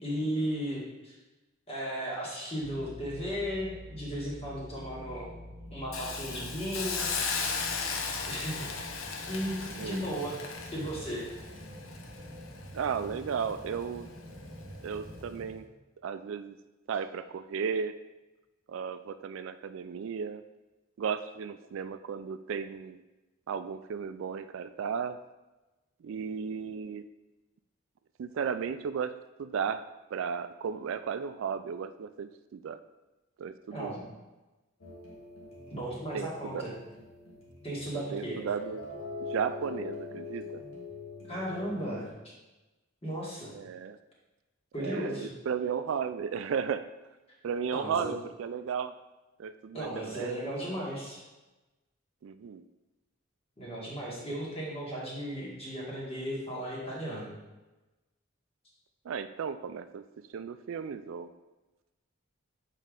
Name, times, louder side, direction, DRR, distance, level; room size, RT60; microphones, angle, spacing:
voice 1, 0.0-1.2 1.7-5.3 5.7-7.1 8.3-8.7 9.3-10.4 10.7-11.3 33.7-34.0 35.7-36.7 37.6-38.4 41.3-42.1 43.0-43.5 44.7-45.3 47.7-48.2 49.7-51.2 53.6-57.4, equal, 30° left, -5 dB, 1.9 m, -35 dB
sound 1, 2.6-15.6, equal, 25° right, 1.0 m, -46 dB
Hiss, 5.9-13.0 13.4-13.5, left 5 dB, 70° left, 0.7 m, -36 dB
voice 2, 12.7-14.1 14.8-15.7 16.0-16.6 16.9-17.9 18.7-20.4 21.0-23.0 23.5-25.2 26.0-27.0 28.2-29.1 29.4-29.8 30.1-32.8 33.4-33.9 36.1-36.7 37.9-38.9 39.3-40.6 43.5-44.0 44.8-46.9 47.4-48.9 49.4-50.3 52.2-52.6 59.0-60.0 60.3-61.3, right 6 dB, 65° right, 11 dB, 0.3 m, -34 dB
sound 2, 34.8-42.1, left 3 dB, 85° left, 1.6 m, -43 dB
7.4 x 4.5 x 3.8 m, 1.1 s
head